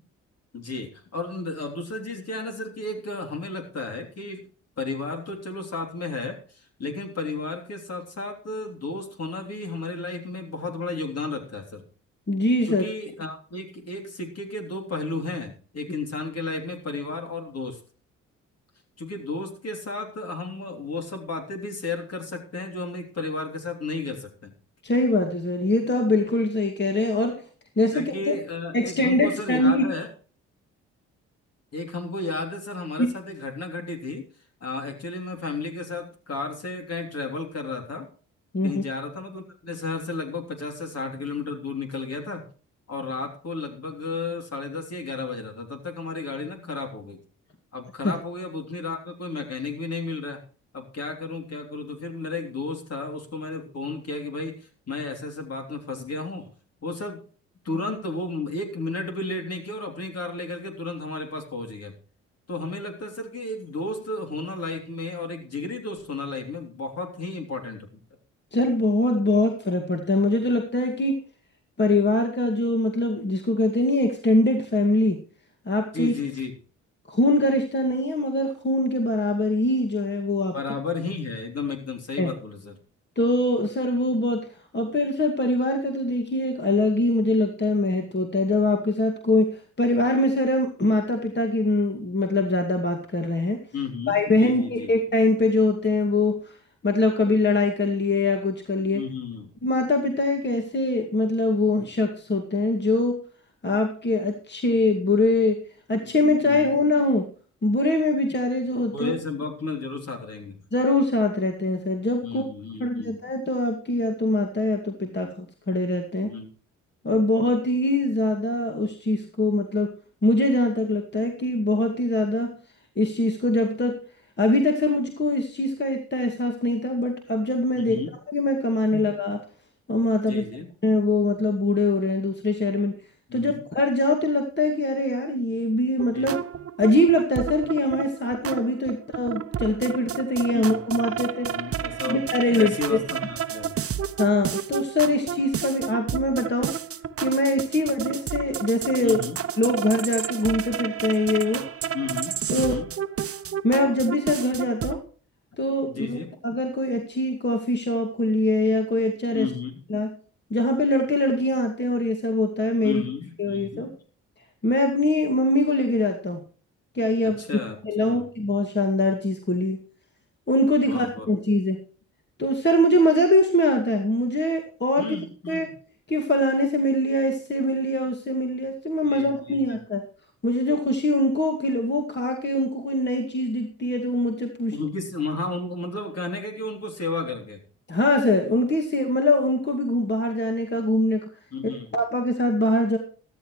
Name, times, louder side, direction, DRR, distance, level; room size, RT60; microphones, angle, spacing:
voice 1, 0.5-4.5 4.8-11.8 12.7-17.8 19.0-24.5 27.9-30.1 31.7-34.3 34.6-38.1 38.6-42.4 42.9-47.2 47.7-50.4 50.7-56.5 56.8-57.2 57.6-61.9 62.5-67.9 75.9-76.5 80.5-82.7 93.7-94.9 98.9-99.5 106.0-106.1 106.4-106.7 108.9-110.6 112.2-113.2 116.2-116.5 127.8-128.1 128.9-129.0 130.3-130.7 133.3-133.6 136.1-136.3 140.5-142.2 142.6-143.8 149.0-149.4 151.9-152.9 155.9-156.3 159.3-159.8 162.8-163.9 167.2-168.2 170.8-171.3 175.0-175.8 179.0-179.6 184.7-187.6 191.5-191.9, left 3 dB, 50° left, 3 dB, 3.4 m, -33 dB
voice 2, 12.3-12.9 24.8-27.4 27.8-28.4 28.7-29.9 33.0-33.1 38.5-38.8 48.0-48.2 68.5-71.2 71.8-75.2 75.7-76.1 77.1-80.6 82.2-82.3 83.2-84.5 84.7-93.6 94.1-96.5 96.8-99.0 99.6-103.2 103.6-105.6 105.9-107.3 107.6-109.1 110.7-112.4 112.8-116.3 117.0-120.0 120.2-122.5 123.0-124.0 124.4-128.0 128.3-129.4 129.9-130.4 130.8-133.0 133.3-136.4 136.8-141.5 142.1-143.0 144.2-146.7 147.2-149.2 149.6-151.6 152.5-152.8 153.6-155.0 155.6-159.5 159.9-160.1 160.5-163.0 163.4-163.9 164.6-166.4 166.9-167.4 167.8-169.8 170.5-171.8 172.4-175.2 175.5-175.7 176.1-180.0 180.4-184.8 187.9-191.2 191.9-193.0, left 1 dB, 35° left, 3 dB, 2.3 m, -23 dB
sound 1, 136.0-154.9, right 9 dB, 45° right, 0.8 m, -31 dB
14.0 x 13.5 x 3.2 m, 0.39 s
supercardioid pair, 55°, 32 cm